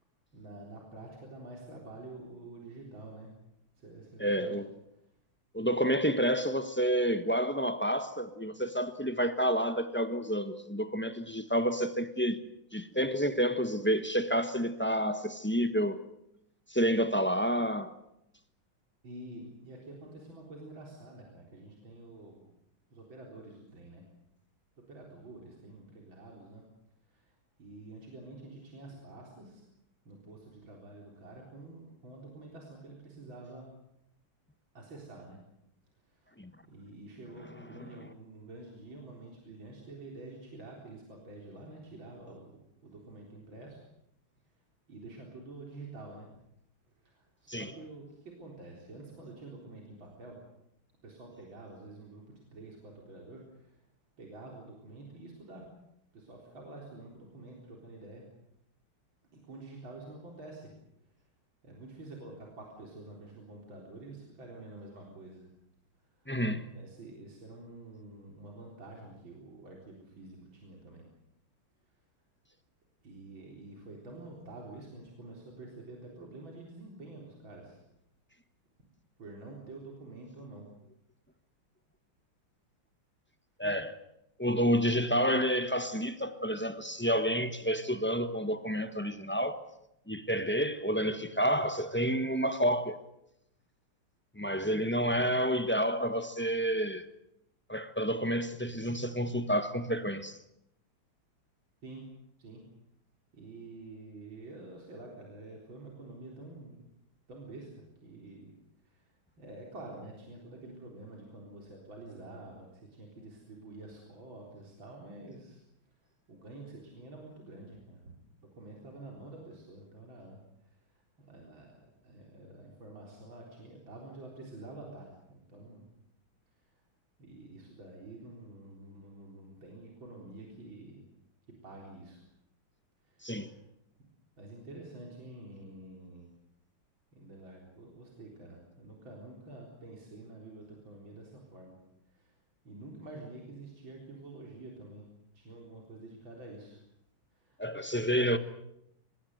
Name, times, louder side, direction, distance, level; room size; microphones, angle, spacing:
voice 1, 0.3-3.3 3.8-4.6 4.9-5.1 19.0-22.4 22.9-24.0 24.9-26.6 27.1-29.6 30.0-33.7 34.7-35.4 36.0-36.4 36.7-43.8 44.9-46.3 47.0-50.4 51.0-53.9 54.2-55.7 56.1-58.2 59.3-60.7 61.0-61.3 61.6-65.5 66.1-66.3 66.7-71.0 73.0-77.8 79.2-80.7 101.8-102.0 102.4-102.6 103.3-106.8 107.3-108.5 108.8-115.9 116.3-125.8 126.6-126.8 127.2-131.0 131.6-132.2 133.0-133.5 134.4-136.3 137.1-141.7 142.1-142.4 142.6-145.0 145.3-146.8 147.3-147.6, right 2 dB, 65° right, 4.7 m, -48 dB
voice 2, 4.2-4.7 5.5-12.4 12.7-16.0 16.7-17.9 36.4-36.5 47.5-47.7 66.3-66.7 83.6-84.0 84.4-89.6 90.1-93.0 94.4-97.1 97.7-100.4 133.2-133.5 147.6-148.4, equal, 10° left, 0.8 m, -29 dB
24.0 x 22.0 x 8.0 m
omnidirectional pair, 2.3 m